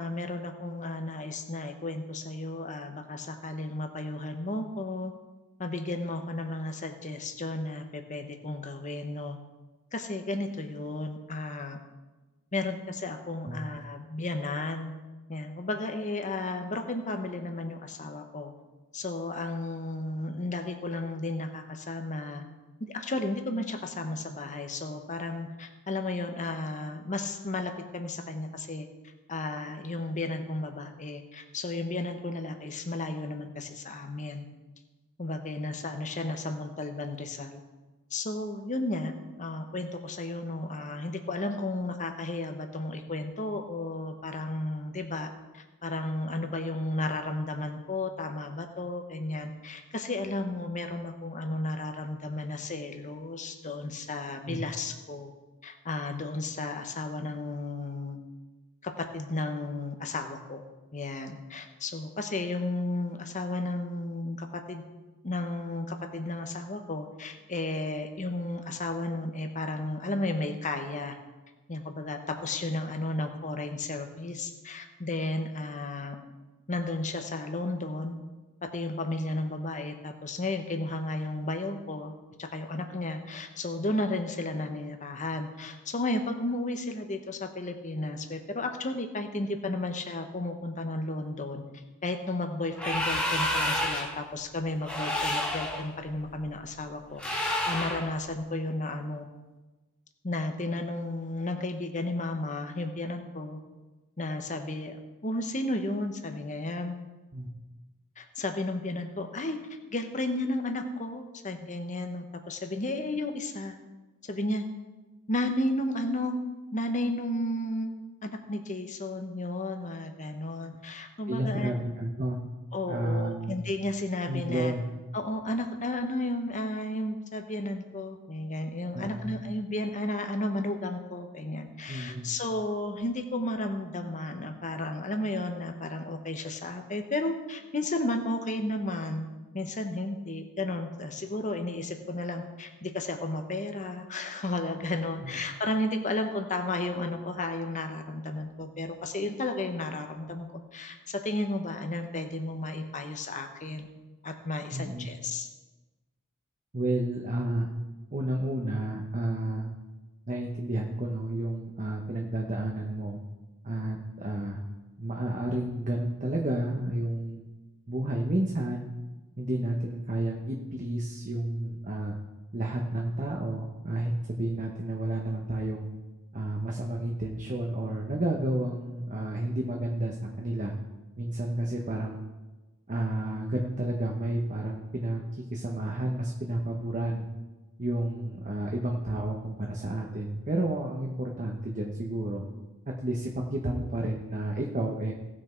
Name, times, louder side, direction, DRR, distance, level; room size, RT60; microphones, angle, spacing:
voice 1, 0.0-5.1 5.6-9.4 9.9-11.8 12.5-14.9 15.3-18.5 18.9-22.5 22.8-28.9 29.3-34.5 35.2-37.6 38.1-39.1 39.4-45.3 45.5-55.3 55.6-58.2 58.8-60.6 60.9-64.8 65.2-71.2 71.7-76.2 76.7-78.2 78.6-82.1 82.4-91.6 92.0-99.3 100.2-103.6 104.2-105.0 105.2-107.0 108.2-109.6 109.9-113.8 114.2-114.6 115.3-116.4 116.7-118.0 118.2-121.7 122.7-124.7 125.1-139.3 139.5-153.9 154.2-155.5, left 2 dB, 35° left, 6 dB, 1.1 m, -33 dB
sound 1, 92.7-94.2 94.8-95.8 97.2-98.1, left 1 dB, 5° left, 1.8 m, -29 dB
voice 2, 121.3-122.4 122.9-123.5 124.3-124.8 128.9-129.3 131.9-132.3 145.2-145.4 154.7-155.1 156.7-157.7 158.1-159.7 160.3-163.2 163.6-164.6 165.0-167.4 167.9-168.9 169.4-172.2 172.5-175.9 176.3-180.7 181.2-182.2 182.9-187.3 187.8-192.4 193.0-195.1, right 1 dB, 35° right, 1 dB, 1.0 m, -31 dB
17.5 x 6.4 x 4.5 m, 1.2 s
head